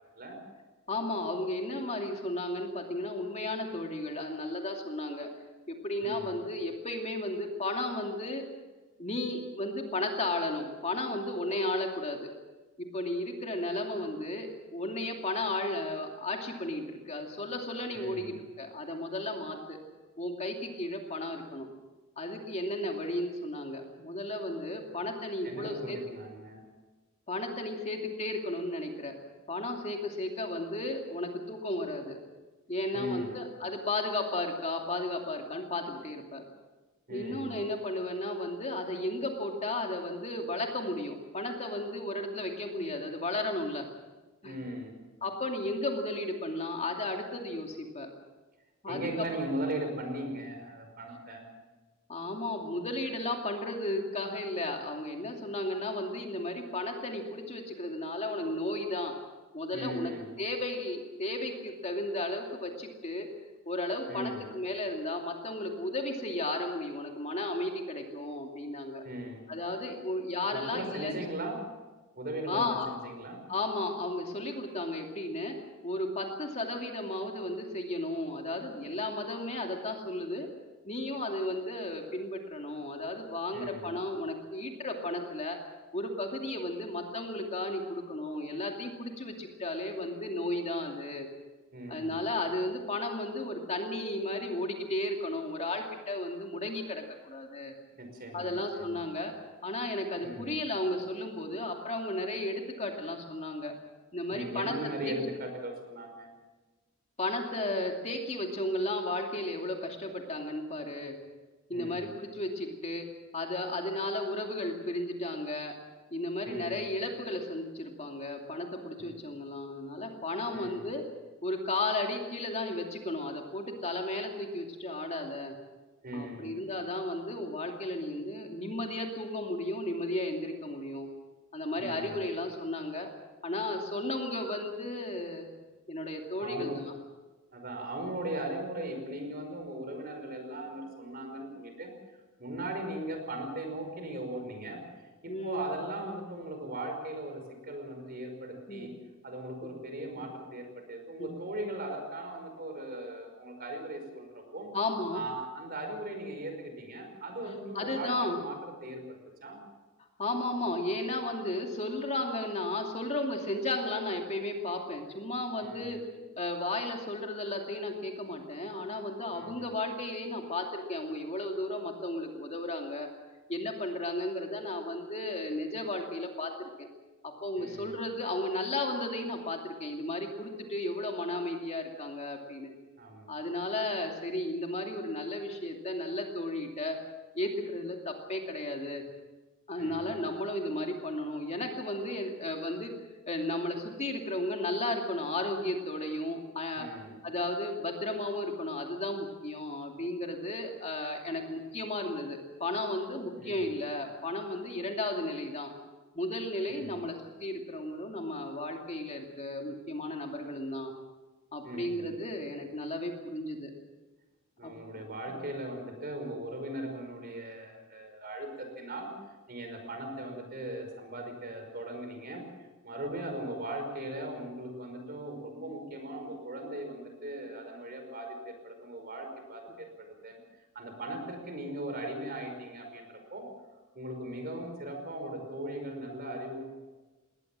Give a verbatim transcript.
ஆமா. அவங்க என்ன மாரி சொன்னாங்கன்னு பார்த்தீங்கன்னா, உண்மையான தோழிகள். அது நல்லதா சொன்னாங்க. எப்படின்னா ம். வந்து எப்பயுமே வந்து பணம் வந்து நீ வந்து பணத்த ஆளணும். பணம் வந்து உன்னைய ஆளக்கூடாது. இப்ப நீ இருக்கிற நெலைம வந்து உன்னைய பணம் ஆள ஆட்சி பண்ணிக்கிட்டு இருக்கு. அது சொல்ல சொல்ல நீ ஓடிக்கிட்டு ம். இருக்க. அத முதல்ல மாத்து. உன் கைக்கு கீழ பணம் இருக்கணும். அதுக்கு என்னென்ன வழின்னு சொன்னாங்க. முதல்ல வந்து பணத்த நீ என்ன இவ்வளவு சேர்த்து சொல்லியிருந்தாங்க? பணத்த நீ சேர்த்துக்கிட்டே இருக்கணும்னு நெனைக்கிற. பணம் சேர்க்க சேர்க்க வந்து உனக்கு தூக்கம் வராது. ஏன்னா வந்து ம். அது பாதுகாப்பா இருக்கா? பாதுகாப்பா இருக்கான்னு பார்த்துக்கிட்டே இருப்ப. இன்னொன்னு ம். என்ன பண்ணுவேன்னா வந்து, அத எங்க போட்டா அத வந்து வளர்க்க முடியும். பணத்த வந்து ஒரு இடத்துல வைக்க முடியாது. அது வளரணும்ல. ம். அப்ப நீ எங்க முதலீடு பண்ணலாம்? அத அடுத்தது யோசிப்ப. எங்கெங்கலாம் நீங்க அதுக்கப்புறம் முதலீடு பண்ணீங்க அந்த பணத்த? ஆமா. முதலீடெல்லாம் பண்றதுக்காக இல்ல. அவங்க என்ன சொன்னாங்கன்னா வந்து, இந்த மாரி பணத்த நீ புடிச்சு வச்சுக்கிறதுனால உனக்கு நோய் தான். முதல்ல உனக்கு ம். தேவை தேவைக்கு தகுந்த அளவுக்கு வச்சுக்கிட்டு, ஓரளவு பணத்துக்கு ம். மேல இருந்தா மத்தவங்களுக்கு உதவி செய்ய ஆரம்பி. உனக்கு மன அமைதி கிடைக்கும் அப்டின்னாங்க. ம். அதாவது ஒ யாரெல்லாம் அதெல்லாம் இல்லன்னு செஞ்சீங்களா? உதவிகள் ஆ, எதனா செஞ்சீங்களா? ஆமா. அவங்க சொல்லிக் குடுத்தாங்க எப்டின்னு. ஒரு பத்து சதவீதம் ஆவது வந்து செய்யணும். அதாவது எல்லா மதமுமே அதத்தான் சொல்லுது. நீயும் அது வந்து பின்பற்றணும். அதாவது வாங்குற ம். பணம் உனக்கு ஈட்டுற பணத்துல ஒரு பகுதிய வந்து மத்தவங்களுக்கா நீ குடுக்கணும். எல்லாத்தையும் புடிச்சு வச்சுக்கிட்டாலே வந்து நோய் தான் அது. அதனால ம். அது வந்து பணம் வந்து ஒரு தண்ணி மாரி ஓடிக்கிட்டே இருக்கணும். ஒரு ஆள் கிட்ட வந்து முடங்கி கிடக்கக்கூடாது. நிச்சயமா, அதெல்லாம் நிச்சயமா. சொன்னாங்க. ஆனா எனக்கு அது ம். புரியல அவங்க சொல்லும்போது. அப்புறம் அவங்க நெறைய எடுத்துக்காட்டெல்லாம் சொன்னாங்க. இந்த மாரி ம். எந்த பணத்த மாரி தேக்கி எடுத்துக்காட்டுகள் சொன்னாங்க? பணத்த தேக்கி வச்சவங்கலாம் வாழ்க்கையில எவ்வளோ கஷ்டப்பட்டாங்கன்னு பாரு. இந்த மாரி ம். புடிச்சு வச்சுக்கிட்டு, அத அதனால உறவுகள் பிரிஞ்சுட்டாங்க. இந்த மாரி நெறைய ம். இழப்புகள சந்திச்சிருப்பாங்க. பணத்த புடிச்சு ம். வச்சவங்கலாம். அதனால பணம் வந்து ம். ஒரு கால் அடி கீழ தான் நீ வச்சுக்கணும். அத போட்டு தல மேல தூக்கி வச்சுட்டு ஆடாத. அப்படி ம். இருந்தா தான் வந்து உன் வாழ்க்கையில நீ வந்து நிம்மதியா தூங்க முடியும். நிம்மதியா எந்திரிக்க முடியும். அந்த மாரி ம். அறிவுரைலாம் சொன்னாங்க. ஆனா சொன்னவங்க வந்து என்னுடைய தோழிகள் அவங்க தான். அதான் அவங்களுடைய அறிவுரை இப்ப நீங்க வந்து உங்க உறவினர்கள் எல்லாம் இந்த மாரி சொன்னாங்கன்னு சொல்லிட்டு, முன்னாடி நீங்க பணத்தை நோக்கி நீங்க ஓடுனீங்க. இப்போ ம். அதெல்லாம் வந்துட்டு உங்களுக்கு வாழ்க்கையில ஒரு சிக்கல் வந்து ஏற்படுத்தி, ம். அது உங்களுக்கு ஒரு பெரிய மாற்றத்தை ஏற்படுத்தியிருக்கு. உங்க ம். தோழிகள் அதற்கான வந்துட்டு ஒரு உங்களுக்கு அறிவுரை சொல்றப்போ, ஆமா. ஆ அந்த அறிவுரைய நீங்க ஏத்துக்கிட்டீங்க. அது வந்து உங்க அதுதான். வாழ்க்கையில மாற்றத்தை ஏற்படுத்துச்சா? ஆமாமா. ஏன்னா வந்து சொல்றாங்கன்னா, சொல்றவங்க செஞ்சாங்களான்னு நான் எப்பயுமே பார்ப்பேன். சும்மா வந்து ம். அ வாயில சொல்றது எல்லாத்தையும் நான் கேட்க மாட்டேன். ஆனா வந்து அவங்க ம். வாழ்க்கையிலேயே நான் பார்த்துருக்கேன். அவங்க எவ்வளவு தூரம் மத்தவங்களுக்கு உதவுறாங்க, என்ன பண்றாங்கங்கிறத நான் வந்து நிஜ வாழ்க்கையில பார்த்துருக்கேன். அப்போ அவங்க ம். சொல்றது அவங்க நல்லா வந்ததையும் நான் பார்த்துருக்கேன். இது மாரி குடுத்துட்டு எவ்வளோ மன அமைதியா இருக்காங்க அப்படின்னு. ஆமா. அதனால சரி இந்த மாரி ஒரு நல்ல விஷயத்த நல்ல தோழிகிட்ட ஏத்துக்கிறதுல தப்பே கிடையாது. அதனால ம். நம்மளும் இது மாரி பண்ணணும். எனக்கு வந்து அ வந்து அ நம்மள சுத்தி இருக்கிறவங்க நல்லா இருக்கணும். ஆரோக்கியத்தோடையும், அ ம். அதாவது பத்திரமாவும் இருக்கணும். அதுதான் முக்கியம் அப்படிங்கிறது அ எனக்கு முக்கியமா இருந்தது. பணம் வந்து முக்கியம் இல்ல. ம். பணம் வந்து இரண்டாவது நிலை தான். முதல் நிலை நம்மள ம். சுத்தி இருக்கிறவங்களும், நம்ம வாழ்க்கையில இருக்க முக்கியமான நபர்களும் தான். அப்படிங்கிறது ம். எனக்கு நல்லாவே புரிஞ்சுது. அப் உங்களுடைய வாழ்க்கையில வந்துட்டு உங்க உறவினர்களுடைய அந்த அழுத்தத்தினால், நீங்க இந்த பணத்த வந்துட்டு சம்பாதிக்க தொடங்குனீங்க. மறுபடியும் அது உங்க வாழ்க்கையில உங்களுக்கு வந்துட்டு ரொம்ப முக்கியமா உங்க குழந்தை வந்துட்டு அதன் வழியா பாதிப்பு ஏற்படுது. உங்க வாழ்க்கை பாதிப்பு ஏற்படுது. அந்த பணத்திற்கு நீங்க ஒரு அடிமை ஆயிட்டீங்க அப்படின்றப்போ, உங்களுக்கு மிகவும் சிறப்பா உங்களோட தோழிகள் நல்ல அறிவு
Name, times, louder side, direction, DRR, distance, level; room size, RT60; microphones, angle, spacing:
voice 1, 0.9-5.3 5.7-8.4 9.0-12.3 12.8-19.8 20.2-21.7 22.2-26.0 27.3-29.2 29.5-32.2 32.7-36.4 37.1-43.9 44.4-44.5 45.2-48.1 48.8-49.1 52.1-59.1 59.5-60.1 60.4-63.3 63.7-69.0 69.5-71.2 72.5-72.9 73.5-75.5 75.8-80.5 80.8-85.6 85.9-91.3 91.9-97.7 98.3-99.3 99.6-103.7 104.1-105.1 107.2-111.2 111.7-113.1 113.3-115.7 116.1-121.0 121.4-125.5 126.1-131.1 131.5-133.1 133.4-135.5 135.9-136.9 145.3-145.7 148.7-148.9 151.2-151.3 154.7-155.2 157.7-158.4 160.2-166.0 166.4-173.1 173.5-176.9 177.2-182.7 183.3-187.0 187.3-189.0 189.7-192.9 193.3-196.9 197.2-205.7 206.1-210.9 211.5-213.7 214.6-214.7 215.3-215.4, left 1 dB, 35° left, 2 dB, 2.6 m, -34 dB
voice 2, 6.0-6.4 17.9-18.4 25.4-26.6 32.9-33.4 37.1-37.6 44.4-45.0 48.9-51.5 59.7-60.3 64.1-64.5 69.0-69.4 70.5-71.6 72.2-73.4 83.5-84.0 91.7-92.3 98.0-99.1 100.2-100.6 104.3-106.3 111.7-112.1 116.4-116.9 119.0-119.1 120.5-120.9 126.0-126.6 131.8-132.2 133.9-134.0 136.4-136.8 137.5-141.9 142.4-144.8 145.2-148.9 149.2-154.7 155.1-159.6 165.6-166.1 169.3-169.7 177.6-178.0 183.0-183.4 189.8-190.2 196.8-197.2 203.4-203.8 206.7-207.1 211.6-212.2 214.6-219.1 219.5-222.4 222.8-230.4 230.8-233.4 234.0-236.6, right 1 dB, 50° right, 5 dB, 5.3 m, -39 dB
20.5 x 18.0 x 7.6 m, 1.2 s
head